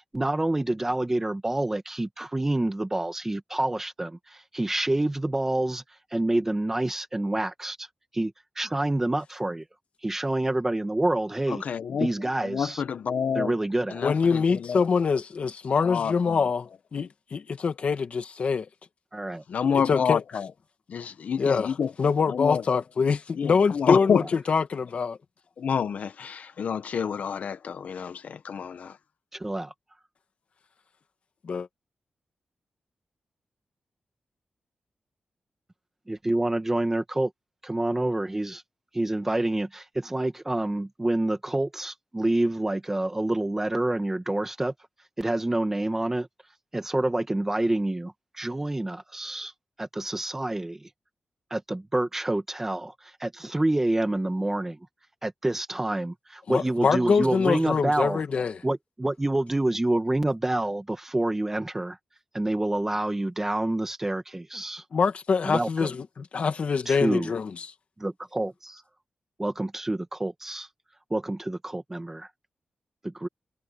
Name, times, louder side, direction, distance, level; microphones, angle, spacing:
voice 1, 0.1-5.8 6.1-7.9 8.1-9.6 10.0-11.6 12.0-12.8 13.3-14.0 19.1-19.4 24.2-24.3 29.3-29.7 36.1-37.3 37.6-38.6 38.9-44.7 45.2-46.3 46.7-49.5 49.8-50.9 51.5-52.9 53.2-54.9 55.2-58.2 58.6-62.0 62.3-64.8 65.5-65.9 66.9-67.3 68.0-68.8 69.4-70.7 71.1-72.3 73.0-73.3, right 1 dB, 15° right, 2.1 m, -27 dB
voice 2, 11.5-12.1 12.4-13.5 13.9-14.8 15.8-16.4 19.5-20.5 20.9-21.9 22.3-22.6 23.4-24.2 25.6-28.9, left 7 dB, 65° left, 1.2 m, -28 dB
voice 3, 14.0-18.7 19.7-20.2 21.4-25.2 31.4-31.7 56.5-58.6 64.9-67.7, left 5 dB, 50° left, 1.9 m, -25 dB
wide cardioid pair, 165°, 3 cm